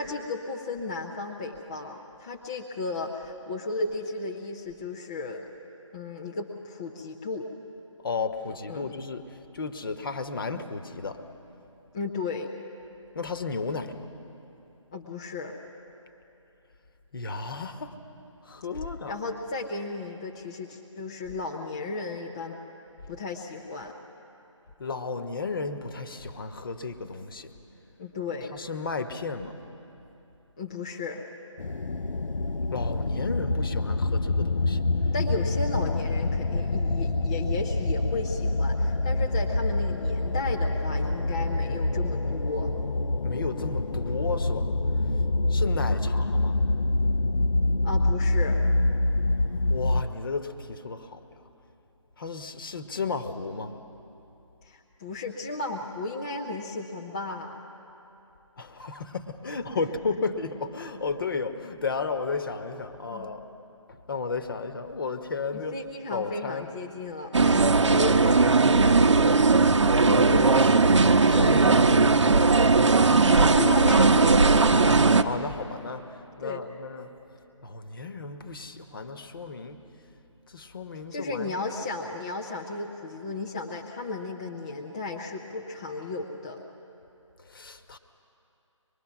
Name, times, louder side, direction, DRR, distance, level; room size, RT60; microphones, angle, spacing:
voice 1, 0.0-5.5 5.9-7.5 8.5-9.0 11.9-12.5 14.9-15.5 19.1-22.6 23.1-23.9 28.0-28.6 30.6-31.2 35.1-42.7 47.8-48.6 54.6-57.6 63.1-63.4 65.5-69.5 73.2-75.1 76.4-76.7 81.1-86.6, left 3 dB, 15° left, 0 dB, 0.5 m, -34 dB
voice 2, 8.0-9.3 9.5-11.2 13.1-14.0 17.1-17.9 18.5-19.2 24.8-27.5 28.5-29.5 32.7-34.8 43.2-44.7 45.5-46.6 49.7-51.2 52.2-53.7 58.6-63.6 63.9-65.7 66.1-66.6 70.0-72.2 75.2-76.1 76.4-77.1 77.6-79.8 80.5-81.6 87.5-88.0, left 4 dB, 45° left, 9 dB, 1.2 m, -33 dB
sound 1, 31.6-50.0, left 2 dB, 70° left, 0.6 m, -26 dB
sound 2, 67.3-75.2, right 3 dB, 65° right, 0.9 m, -19 dB
24.0 x 21.0 x 6.0 m, 2.9 s
figure-of-eight pair, 155°, 17 cm